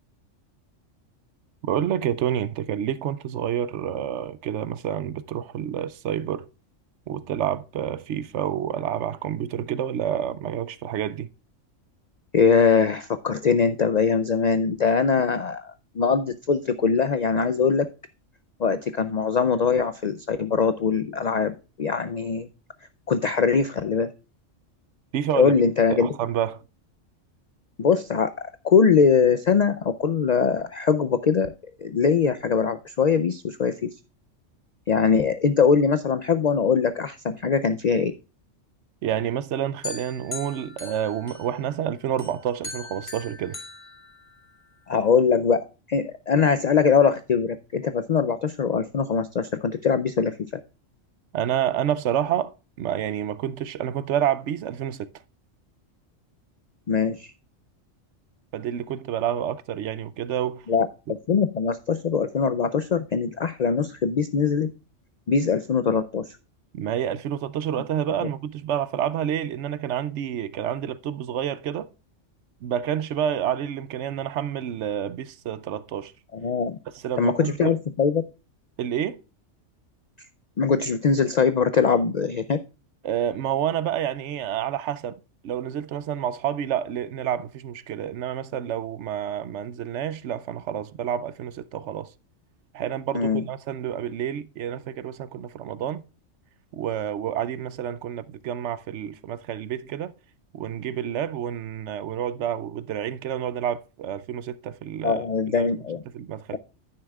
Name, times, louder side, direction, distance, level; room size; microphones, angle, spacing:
voice 1, 1.6-6.5 7.1-11.3 25.1-25.6 25.9-26.6 39.0-43.6 51.3-55.1 58.5-60.7 66.7-71.9 72.6-76.1 77.0-77.8 78.8-79.2 83.0-92.1 92.7-96.0 96.7-100.1 100.5-105.2 105.6-105.7 106.1-106.6, right 10 dB, 70° right, 0.9 m, -29 dB
voice 2, 12.3-17.9 18.6-22.5 23.1-24.1 25.3-26.1 27.8-31.5 31.8-33.9 34.9-38.1 44.9-50.6 56.9-57.3 60.7-64.7 65.3-66.4 68.2-68.3 76.3-76.8 77.2-78.2 80.6-82.6 93.1-93.4 105.0-106.0 106.5-106.6, left 6 dB, 65° left, 0.4 m, -22 dB
sound 1, 39.8-41.8 42.2-44.7, left 3 dB, 25° left, 2.2 m, -40 dB
9.9 x 9.6 x 2.3 m
omnidirectional pair, 1.3 m